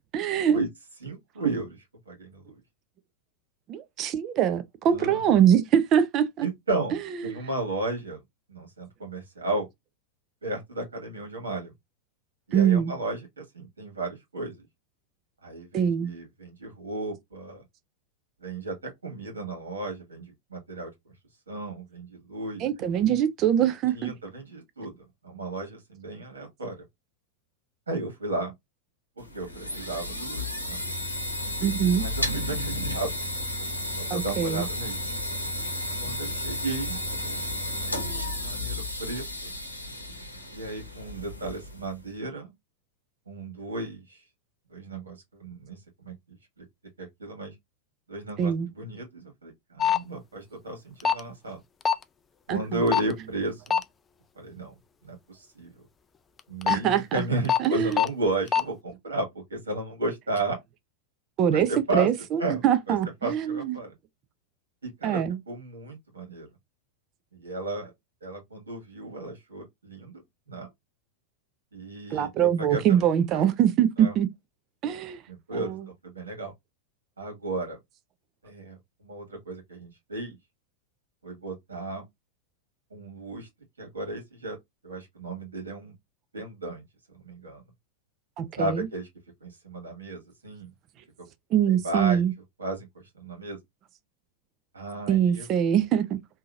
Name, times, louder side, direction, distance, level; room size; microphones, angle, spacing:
voice 1, 0.1-0.6 3.7-6.5 7.2-7.4 12.5-12.9 15.7-16.1 22.6-24.1 31.6-32.0 34.1-34.7 48.4-48.7 52.5-52.8 56.7-57.2 57.6-58.0 61.4-63.8 65.0-65.4 72.1-74.3 74.8-75.2 75.5-75.8 88.4-88.9 91.5-92.3 95.1-96.2, right 9 dB, 35° right, 0.6 m, -23 dB
voice 2, 1.0-1.8 2.1-2.6 4.9-5.4 6.4-8.2 8.5-9.7 10.4-11.7 12.5-14.6 15.4-17.6 18.4-20.2 20.5-20.9 21.5-23.0 23.9-24.9 25.2-26.8 27.9-28.5 29.2-30.8 32.0-33.2 34.0-35.0 36.0-37.4 37.8-39.5 40.5-42.5 43.3-44.2 44.7-46.1 47.0-47.5 48.1-51.6 52.5-53.8 54.4-54.7 55.0-55.7 56.5-60.6 61.5-62.1 62.4-63.0 63.2-63.9 64.8-65.2 65.5-66.5 67.3-67.9 68.2-70.2 70.5-70.7 71.7-73.0 73.3-73.4 74.0-74.1 75.3-75.8 76.0-76.5 77.2-77.8 78.4-78.8 79.0-80.4 81.2-82.0 82.9-83.5 83.8-84.6 84.8-85.9 86.3-86.8 87.2-87.6 88.6-89.1 89.4-90.7 91.7-92.2 92.6-92.9 93.1-93.6 94.7-95.5, right 2 dB, 75° right, 1.9 m, -34 dB
sound 1, 29.2-42.0, left 1 dB, 85° left, 1.0 m, -32 dB
sound 2, 49.8-50.0 51.0-51.2 51.8-52.0 52.9-53.1 53.7-53.8 56.4-56.7 57.5-57.6 57.9-58.1 58.5-58.6, left 9 dB, 20° left, 0.4 m, -22 dB
3.7 x 2.8 x 2.5 m
figure-of-eight pair, 90°, 0 cm